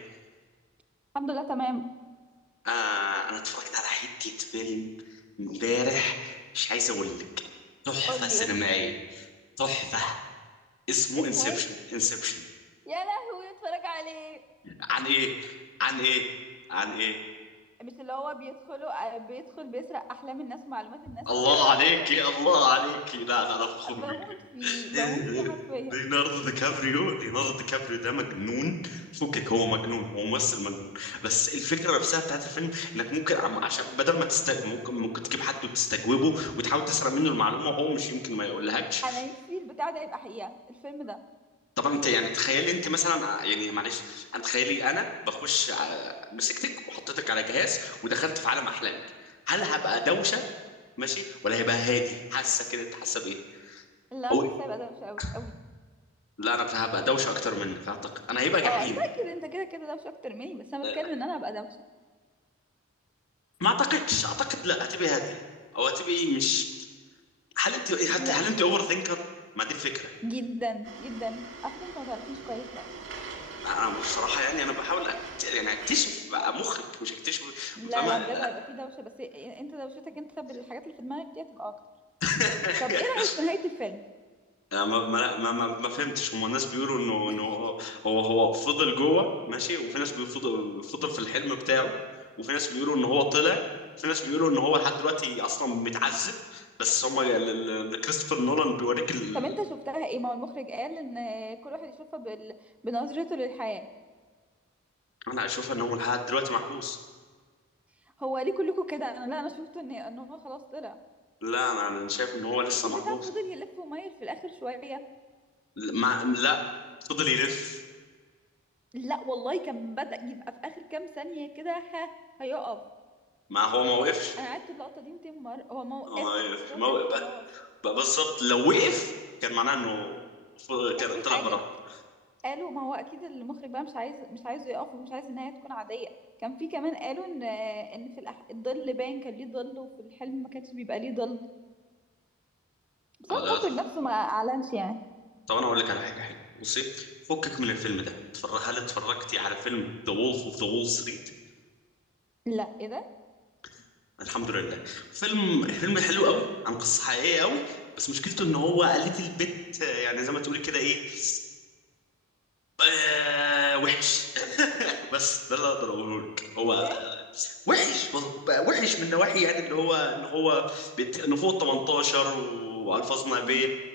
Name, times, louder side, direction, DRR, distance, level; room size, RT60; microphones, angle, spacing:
voice 1, 1.1-1.8 8.1-8.6 11.1-11.6 12.9-14.4 17.8-22.1 23.8-26.0 39.0-41.2 54.1-55.5 58.6-61.7 68.2-68.4 70.2-72.8 77.8-81.7 82.8-84.0 87.3-87.7 99.3-102.5 102.8-103.9 108.2-111.0 112.8-115.0 118.9-122.1 122.4-122.8 124.4-126.3 126.7-127.4 131.0-131.6 132.4-136.1 136.4-141.4 143.2-145.0 152.5-153.0 166.6-167.0 173.4-173.7, right 1 dB, 5° right, 8 dB, 0.6 m, -35 dB
voice 2, 2.6-4.9 5.4-7.2 7.8-9.3 9.6-10.2 10.9-12.4 14.6-16.2 16.7-17.2 21.3-24.2 24.6-25.5 25.9-39.2 41.8-49.0 49.5-50.4 51.0-53.4 53.6-53.8 54.3-54.4 55.2-55.3 56.4-59.0 60.8-61.0 63.6-64.3 64.6-65.4 65.7-66.7 67.6-69.2 69.5-70.1 73.6-78.5 82.2-83.3 84.7-91.9 92.4-93.6 94.0-99.4 105.3-107.0 111.4-113.2 115.8-116.6 117.1-117.8 123.5-124.3 126.1-127.2 127.5-129.1 129.4-130.2 130.7-131.6 143.3-143.6 145.5-151.2 154.2-159.5 159.8-161.4 162.8-166.3 166.5-173.7, left 4 dB, 85° left, 3 dB, 1.5 m, -27 dB
sound 1, 70.8-76.0, right 4 dB, 75° right, 2.0 m, -41 dB
14.5 x 11.5 x 6.7 m, 1.5 s
head